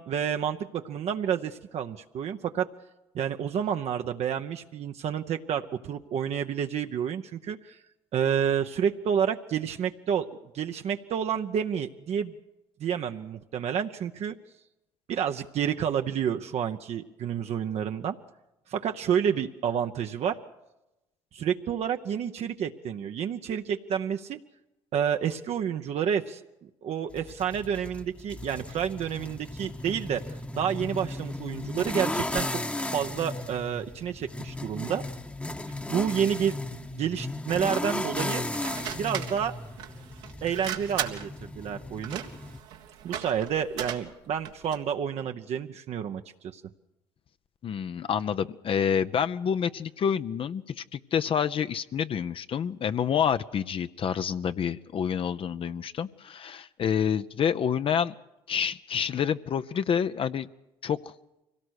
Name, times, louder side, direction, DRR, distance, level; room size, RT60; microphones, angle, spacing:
voice 1, 0.0-2.7 3.1-7.8 8.1-10.2 10.5-12.3 12.8-14.3 15.1-18.2 18.7-20.4 21.3-24.4 24.9-26.4 26.8-32.5 32.9-35.0 35.9-38.4 38.9-39.5 40.4-42.2 43.0-46.6, right 8 dB, 60° right, 6 dB, 0.8 m, -29 dB
sound 1, 27.1-42.6, left 2 dB, 10° left, 1.0 m, -36 dB
sound 2, 38.5-44.9, right 10 dB, 85° right, 1.7 m, -38 dB
voice 2, 47.6-58.1 58.5-60.5 60.8-61.1, left 8 dB, 45° left, 12 dB, 0.6 m, -28 dB
24.0 x 17.5 x 6.4 m, 0.96 s
supercardioid pair, 70°, 12 cm